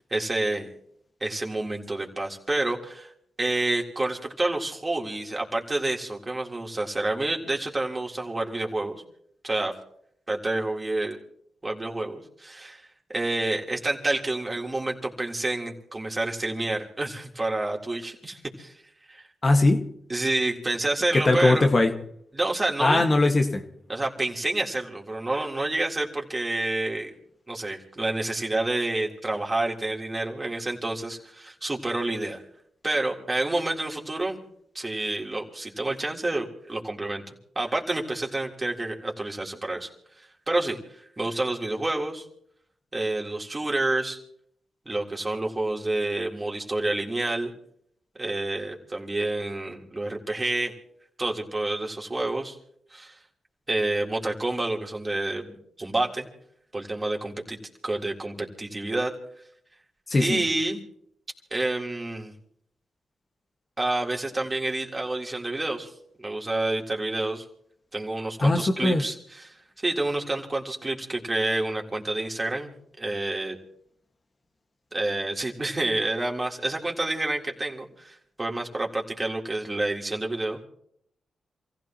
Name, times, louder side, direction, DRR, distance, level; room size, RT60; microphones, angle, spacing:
voice 1, 0.1-0.7 1.2-3.1 3.4-9.0 9.4-9.7 10.3-11.2 11.6-12.8 13.1-18.8 19.1-19.2 20.1-21.7 22.3-23.1 23.9-27.1 27.5-32.4 32.8-34.4 34.7-37.2 37.6-39.9 40.2-42.3 42.9-44.2 44.9-47.5 48.2-50.7 51.2-52.6 52.9-53.2 53.7-56.3 56.7-57.6 57.8-59.1 60.2-60.8 61.5-62.3 63.8-65.9 66.2-67.4 67.9-72.7 73.0-73.6 74.9-80.6, right 2 dB, 30° right, 0 dB, 3.7 m, -28 dB
voice 2, 19.4-19.9 21.1-21.9 22.8-23.6 60.1-60.4 68.4-69.0, left 2 dB, 45° left, 4 dB, 1.9 m, -20 dB
28.0 x 15.5 x 3.1 m, 0.67 s
supercardioid pair, 45°, 0 cm